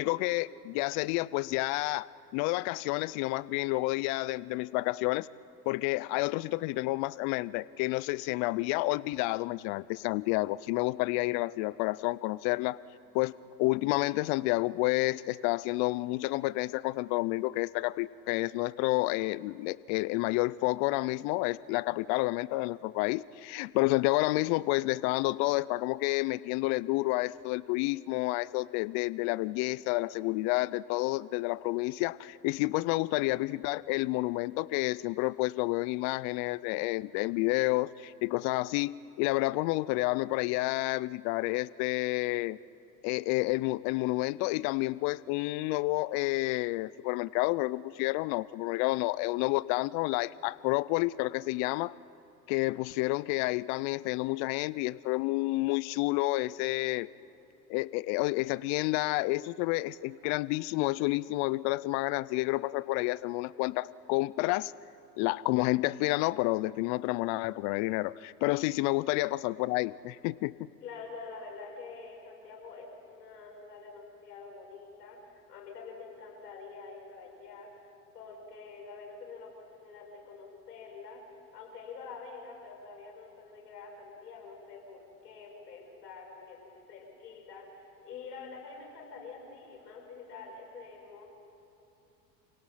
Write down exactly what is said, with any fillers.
Digo que ya sería pues ya, no de vacaciones, sino más bien luego de ya de, de mis vacaciones, porque hay otros sitios que sí tengo más en mente, que no sé, se me había olvidado mencionarte, Santiago. Sí me gustaría ir a la Ciudad Corazón, conocerla, pues últimamente Santiago pues está haciendo mucha competencia con Santo Domingo, que es, la capi que es nuestro, eh, el, el mayor foco ahora mismo, es la capital obviamente de nuestro país, pero Santiago ahora mismo pues le está dando todo, está como que metiéndole duro a esto del turismo, a eso de, de, de la belleza, de la seguridad, de todo desde la provincia, y sí pues me gustaría visitar el monumento, que siempre pues lo veo en imágenes, en, en videos y cosas así, y la verdad pues me gustaría darme por allá a visitar este... Eh, eh, el, el monumento, y también pues un nuevo eh, supermercado, creo que pusieron, no, supermercado no, eh, un nuevo downtown, like Acrópolis, creo que se llama, que pusieron, que ahí también está yendo mucha gente, y eso se ve muy, muy chulo, ese, eh, eh, esa tienda, eso se ve, es, es grandísimo, es chulísimo, he visto las imágenes, así que quiero pasar por ahí a hacerme unas cuantas compras. La, como gente fina no, pero de fino no tenemos nada porque no hay dinero, pero sí, sí me gustaría pasar por ahí. Claro. Y la verdad que me encantaría, sí, más visitar ese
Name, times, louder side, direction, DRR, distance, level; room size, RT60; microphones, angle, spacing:
voice 1, 0.0-2.1 2.3-5.3 5.7-12.8 13.1-13.3 13.6-42.6 43.0-51.9 52.5-57.1 57.7-64.7 65.2-70.5, left 21 dB, 40° left, 20 dB, 0.4 m, -30 dB
voice 2, 70.8-77.7 78.1-81.2 81.5-91.2, left 4 dB, 80° left, -1 dB, 6.4 m, -46 dB
28.0 x 17.5 x 5.7 m, 2.9 s
hypercardioid pair, 100°, 48 cm